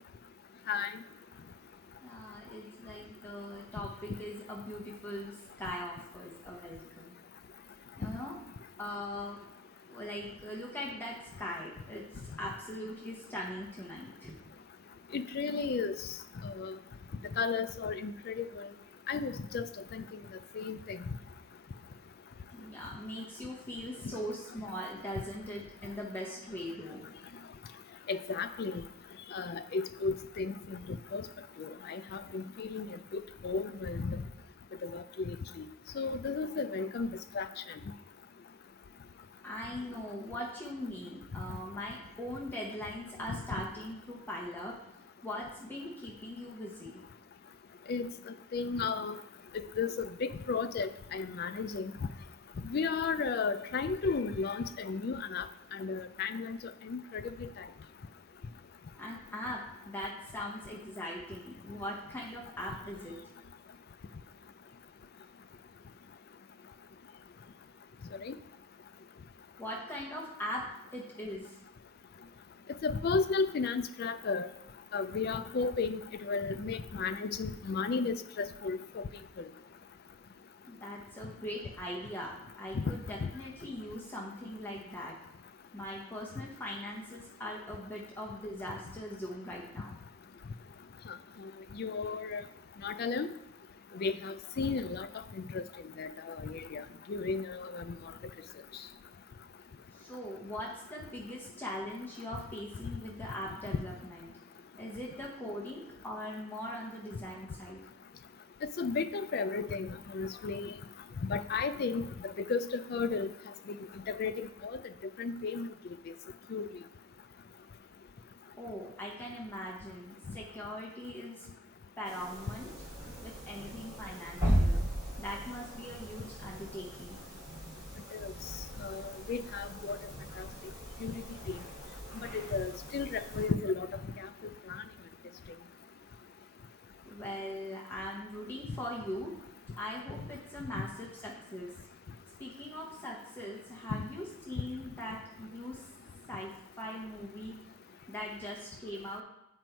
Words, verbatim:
Hi. Yeah, it's like the topic is a beautiful sky offers a welcome. You know, uh, like uh, look at that sky. It's absolutely stunning tonight. It really is. Uh, the colors are incredible. I was just thinking the same thing. Yeah, makes you feel so small, doesn't it? In the best way, though. Exactly. Uh, it puts things into perspective. I have been feeling a bit overwhelmed with the work lately. So, this is a welcome distraction. I know what you mean. Uh, my own deadlines are starting to pile up. What's been keeping you busy? It's a thing, uh, it is a big project I am managing. We are uh, trying to launch a new app, and uh, timelines are incredibly tight. An app that sounds exciting. What kind of app is it? Sorry? What kind of app it is? It's a personal finance tracker. Uh, we are hoping it will make managing money less stressful for people. That's a great idea. I could definitely use something like that. My personal finances are a bit of disaster zone right now. Huh, uh, You're not alone. We have seen a lot of interest in that uh, area during our market research. So, what's the biggest challenge you're facing with the app development? Is it the coding or more on the design side? It's a bit of everything, honestly, but I think the biggest hurdle has been integrating all the different payment gateways securely. Oh, I can imagine. Security is paramount with anything financial. That must be a huge undertaking. It is, uh, we have got a fantastic security team, but it uh, still requires a lot of careful planning and testing. Well, I'm rooting for you. I hope it's a massive success. Speaking of success, have you seen that new sci fi movie that just came out?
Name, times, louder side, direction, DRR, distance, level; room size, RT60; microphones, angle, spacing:
voice 1, 2.0-7.1 8.0-8.4 8.8-9.4 9.9-14.3 22.5-27.0 39.4-44.7 45.2-47.0 58.9-63.2 69.6-70.6 70.9-71.6 80.7-85.1 85.7-90.0 99.9-104.3 104.8-107.8 118.6-121.5 122.0-122.7 123.2-124.8 125.2-127.2 137.0-139.3 139.8-141.7 142.4-145.8 146.3-146.5 146.8-147.5 148.1-149.2, left 1 dB, 10° left, -4 dB, 1.0 m, -41 dB
voice 2, 15.1-15.9 16.4-16.8 17.4-18.7 19.1-19.7 19.9-20.0 20.6-21.0 28.1-28.8 29.3-31.2 31.6-34.2 34.8-35.7 35.9-37.5 43.3-43.4 47.9-48.1 48.5-49.2 49.8-51.9 52.7-55.5 55.8-56.6 56.9-57.7 68.2-68.4 72.8-74.5 74.9-79.0 82.7-82.9 91.1-91.2 91.8-92.4 92.8-93.3 93.9-95.1 95.4-95.6 96.0-96.8 97.1-98.0 108.8-110.7 111.2-113.3 114.1-114.8 115.2-115.7 116.5-116.7 128.1-128.3 128.8-130.0 130.4-130.5 131.0-131.6 132.2-133.9 134.7-134.8 140.7-140.8 143.9-144.0, left 4 dB, 45° left, 11 dB, 0.4 m, -34 dB
sound 1, 122.0-133.5, equal, 20° right, 2.2 m, -37 dB
7.6 x 5.2 x 4.5 m, 0.89 s
head